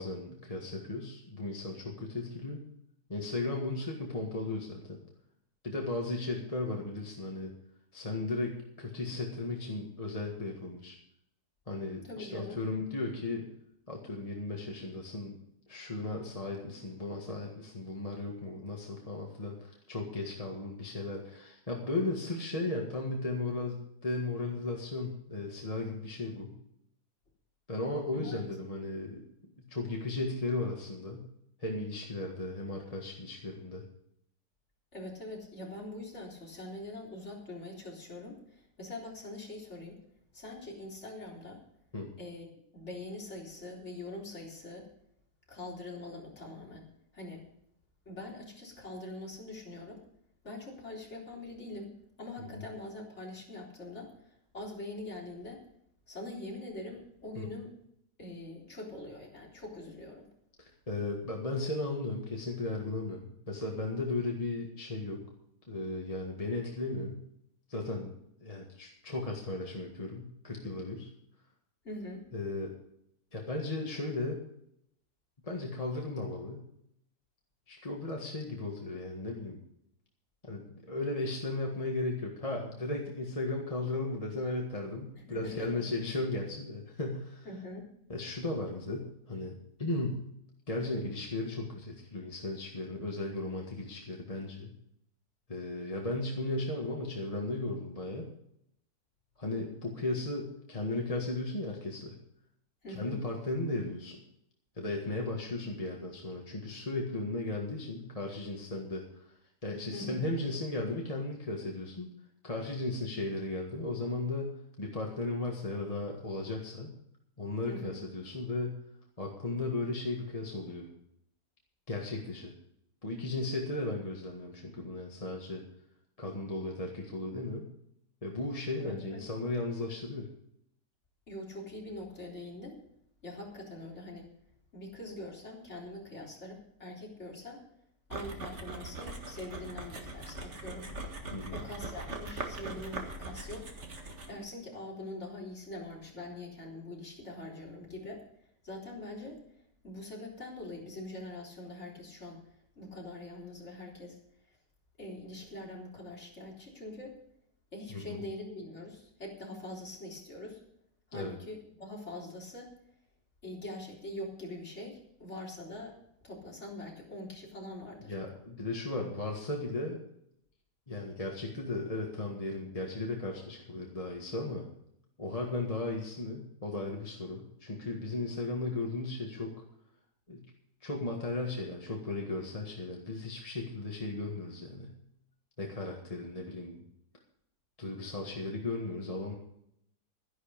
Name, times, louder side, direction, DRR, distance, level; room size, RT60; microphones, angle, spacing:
voice 1, 0.0-2.6 3.1-5.0 5.6-7.5 7.9-11.0 11.7-13.5 13.9-15.4 15.7-26.5 27.7-29.2 29.5-31.2 31.6-33.8 41.9-42.1 52.4-52.6 57.3-57.5 60.6-65.2 65.7-67.2 67.7-68.1 68.4-71.1 72.3-72.7 73.3-74.4 75.4-76.6 77.7-79.6 80.4-87.5 88.1-90.2 90.7-94.7 95.5-98.3 99.4-102.1 102.9-104.2 104.8-109.2 109.6-112.1 112.4-116.9 117.4-118.7 119.2-120.9 121.9-122.5 123.0-125.6 126.2-127.7 128.2-130.3 141.3-141.6 157.9-158.2 161.1-161.4 168.1-170.0 170.9-174.7 175.2-179.5 180.3-180.4 180.8-184.9 185.6-186.8 187.8-189.4, left 2 dB, 20° left, -1 dB, 1.7 m, -36 dB
voice 2, 12.0-12.6 28.1-28.4 34.9-40.0 40.3-41.6 42.2-42.5 42.7-44.9 45.5-47.4 48.1-50.0 50.4-55.6 56.1-57.7 58.2-60.2 71.8-72.2 85.1-85.8 87.4-87.9 102.8-103.2 109.9-110.2 117.7-118.0 128.8-129.2 131.3-132.8 133.2-134.3 134.7-137.6 138.1-140.9 141.5-143.7 144.3-148.2 148.6-149.4 149.8-152.5 152.8-154.2 154.5-154.6 155.0-157.2 157.7-160.6 161.1-162.7 163.4-166.0 166.2-168.2, left 2 dB, 40° left, -3 dB, 4.0 m, -43 dB
sound 1, 138.1-144.4, right 2 dB, 40° right, 2.0 m, -41 dB
12.5 x 11.0 x 5.2 m, 0.73 s
omnidirectional pair, 1.8 m